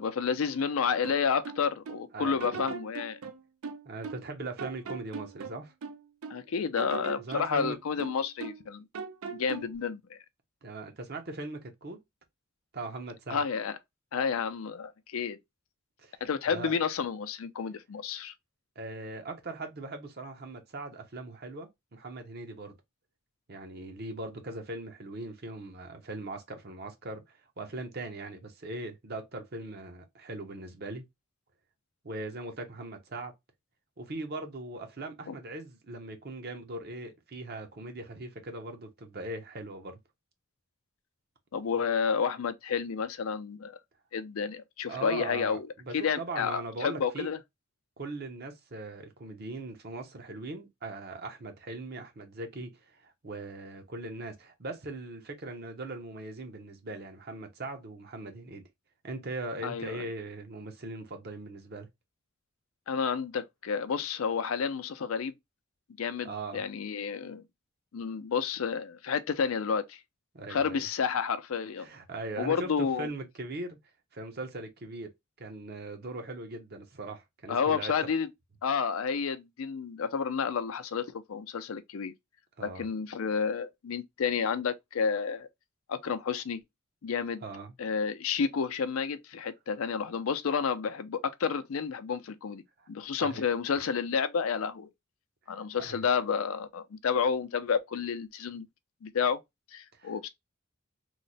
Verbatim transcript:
وفي اللذيذ منه عائليه اكتر وكله يبقى فاهمه يعني. آه، انت بتحب الافلام الكوميدي المصري صح؟ اكيد آه، بصراحه فيلم... الكوميدي المصري في الجامد منه يعني. انت سمعت فيلم كتكوت بتاع محمد سعد؟ اه يا اه يا عم اكيد. انت بتحب آه. مين اصلا من الممثلين الكوميدي في مصر؟ آه، اكتر حد بحبه الصراحه محمد سعد، افلامه حلوه. محمد هنيدي برضه يعني ليه برضه كذا فيلم حلوين فيهم، آه، فيلم عسكر في المعسكر وافلام تاني يعني، بس ايه ده اكتر فيلم آه، حلو بالنسبه لي. وزي ما قلت لك محمد سعد. وفي برضه افلام احمد عز لما يكون جاي بدور ايه فيها كوميديا خفيفه كده برضه بتبقى ايه حلوه برضه. طب و- واحمد حلمي مثلا، ايه الدنيا بتشوف له اي حاجه اه او اكيد بشوف يعني طبعا، ما انا بقول بتحبه لك او في كده؟ كل الناس آه، الكوميديين في مصر حلوين، آه، احمد حلمي، احمد زكي، وكل الناس. بس الفكره ان دول المميزين بالنسبه لي يعني، محمد سعد ومحمد هنيدي. انت ايه انت ايوه ايوه. ايه الممثلين المفضلين بالنسبه لك؟ انا عندك بص، هو حاليا مصطفى غريب جامد اه يعني. بص، في حتة تانية دلوقتي، ايوه خارب ايوه الساحة حرفيا. ايوه انا وبرضه شفته في فيلم الكبير، في مسلسل الكبير كان آه، دوره حلو جدا الصراحه، كان اسمه هو بصراحة العتر. دي اه هي دي يعتبر النقلة اللي حصلت له في المسلسل الكبير. اه لكن في مين تاني عندك؟ آه، أكرم حسني جامد. اه آه، شيكو وهشام ماجد في حتة تانية لوحدهم. بص دول أنا بحب أكتر اتنين بحبهم في الكوميدي، خصوصا ايوه في مسلسل اللعبة. يا لهوي، أنا المسلسل ايوه ده ب- متابعه ومتابع كل السيزون بتاعه.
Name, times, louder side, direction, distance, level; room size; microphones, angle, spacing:
voice 1, 0.0-3.2 6.3-8.9 9.3-10.2 13.3-13.8 14.1-15.4 16.2-18.3 35.3-35.4 41.5-43.8 44.1-45.7 45.9-47.4 59.6-60.0 62.9-65.3 66.0-67.4 67.9-70.0 70.5-71.9 72.4-73.1 77.5-78.3 78.6-82.1 82.6-85.5 85.9-86.6 87.0-87.4 87.8-92.6 92.9-94.9 95.5-98.7 99.0-99.4 99.7-100.3, left 6 dB, 80° left, 0.4 m, -30 dB
sound 1, 1.0-2.0 2.4-4.3 4.6-6.4 6.8-8.7 8.9-9.8, right 5 dB, 85° right, 0.5 m, -40 dB
voice 2, 2.1-2.6 3.9-5.7 7.2-7.8 10.6-12.0 12.7-13.4 16.0-16.2 16.5-16.8 18.8-22.7 23.5-31.0 32.0-33.3 34.0-40.0 44.9-47.3 48.0-58.6 59.0-61.9 66.2-66.6 70.3-70.9 71.8-73.8 74.1-75.1 75.4-77.9 82.6-82.8 87.4-87.7 92.8-92.9 93.2-93.4 95.8-96.0 99.9-100.1, right 2 dB, 50° right, 0.7 m, -40 dB
3.1 x 2.1 x 3.9 m
head